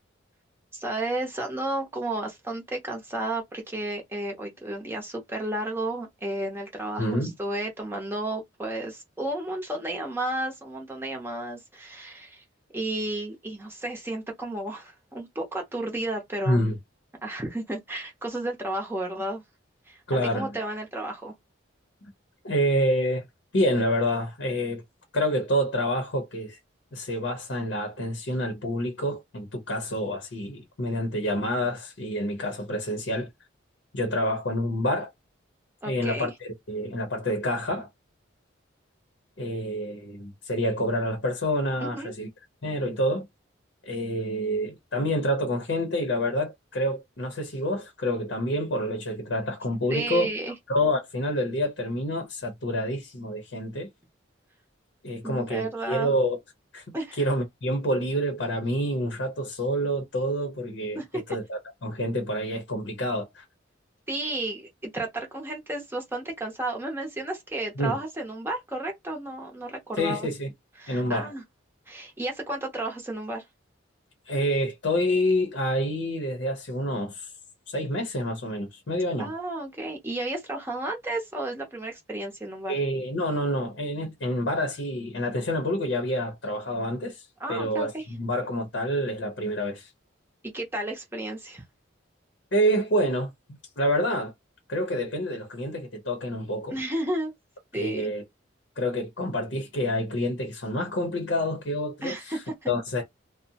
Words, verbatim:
Sabes, ando como bastante cansada porque eh, hoy tuve un día súper largo eh, en el trabajo. Ujú. Estuve tomando pues un montón de llamadas, un montón de llamadas y, y no sé, siento como un poco aturdida, pero Mm, ah, cosas del trabajo, ¿verdad? ¿A ti cómo claro. te va en el trabajo? Eh, bien, la verdad. Eh, creo que todo trabajo que se basa en la atención al público, en tu caso así mediante llamadas y en mi caso presencial, yo trabajo en un bar, eh, en la Ok. parte de, en la parte de caja. Eh, sería cobrar a las personas, Ujú. recibir dinero y todo. Eh, también trato con gente y la verdad creo, no sé si vos, creo que también por el hecho de que tratas con público, Sí, yo al final del día termino saturadísimo de gente. Eh, como que ¿verdad? quiero, quiero mi tiempo libre para mí, un rato solo, todo, porque esto de tratar con gente por ahí es complicado. Sí, y tratar con gente es bastante cansado. Me mencionas que Mm. trabajas en un bar, ¿correcto? No, no Sí, sí, recordaba. sí, en un bar. Ah, ¿y hace cuánto trabajas en un bar? Eh, estoy ahí desde hace unos seis meses más o menos, medio año. Ah, ok. ¿Y ya habías trabajado antes o es la primera experiencia en un bar? Eh, no, no, no. En, est- en bar así, en atención al público ya había trabajado antes, Ah, ok, pero ok. así en un bar como tal es la primera vez. ¿Y qué tal la experiencia? Es bueno, la verdad, creo que depende de los clientes que te toquen un poco. Sí, Eh, creo que compartís que hay clientes que son más complicados que otros, entonces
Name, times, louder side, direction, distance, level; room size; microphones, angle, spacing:
voice 1, 0.7-12.4 12.7-16.6 17.2-19.4 19.9-20.0 20.3-21.3 35.8-36.3 41.8-42.1 49.9-50.5 55.2-56.1 56.9-57.2 60.9-61.2 64.1-70.3 70.8-71.4 71.9-73.4 79.2-82.8 87.4-88.0 90.4-91.6 96.7-97.3 97.7-98.1 102.0-102.5, right 1 dB, 10° right, 0.7 m, -32 dB
voice 2, 7.0-7.3 16.5-16.8 20.1-20.5 22.4-23.2 23.5-24.8 25.1-26.6 26.9-33.3 33.9-35.1 35.9-37.9 39.4-42.3 42.6-43.2 43.9-50.3 50.7-53.9 55.0-56.4 56.7-63.4 67.8-68.0 70.0-70.5 70.9-71.3 74.3-77.3 77.7-79.3 82.7-87.9 88.2-89.9 92.5-93.3 93.8-94.3 94.7-96.7 97.7-98.2 98.8-103.0, equal, 65° left, 0.7 m, -28 dB
2.6 x 2.0 x 2.8 m
head